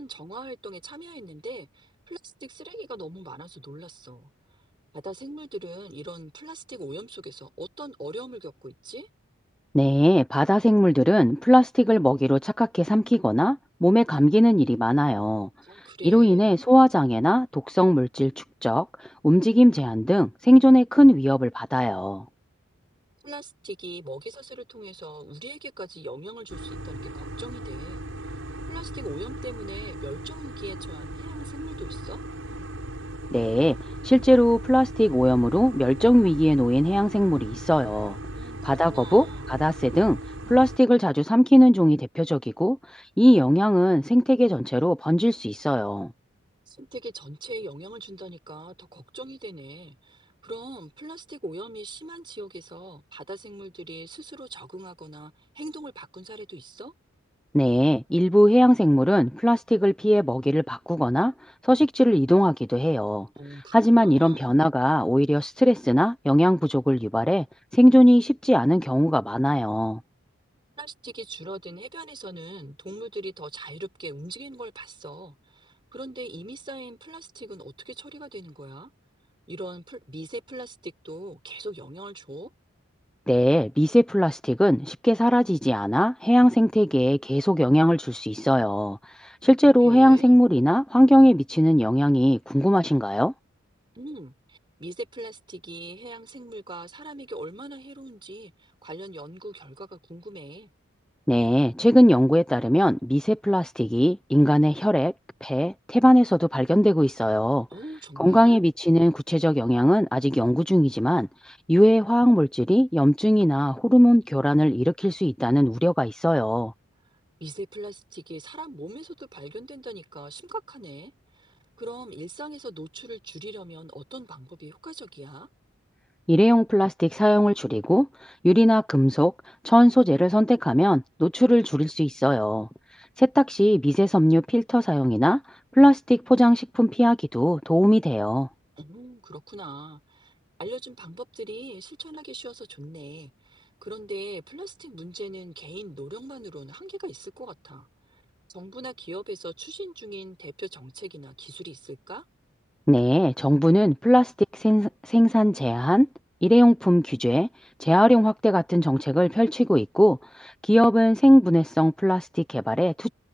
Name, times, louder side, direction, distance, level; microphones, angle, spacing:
voice 1, 0.0-4.3 4.9-9.1 15.6-16.6 23.2-28.0 28.7-32.2 38.3-39.5 46.7-56.9 63.4-64.5 70.8-78.9 79.5-82.5 89.8-90.4 93.9-100.7 107.7-108.6 117.4-121.1 121.4-125.5 138.8-140.3 140.6-147.9 148.5-152.2, right 1 dB, 25° right, 4.6 m, -40 dB
voice 2, 9.7-15.5 15.7-22.2 33.3-33.8 34.0-38.2 38.6-40.2 40.5-46.1 57.5-61.3 61.6-63.3 63.7-67.4 67.7-70.0 83.3-93.3 101.3-105.1 105.4-107.7 108.2-116.7 126.3-138.5 152.9-156.1 156.4-157.5 157.8-163.1, equal, 5° left, 0.8 m, -20 dB
sound 1, 26.5-40.8, right 1 dB, 70° right, 6.5 m, -37 dB
head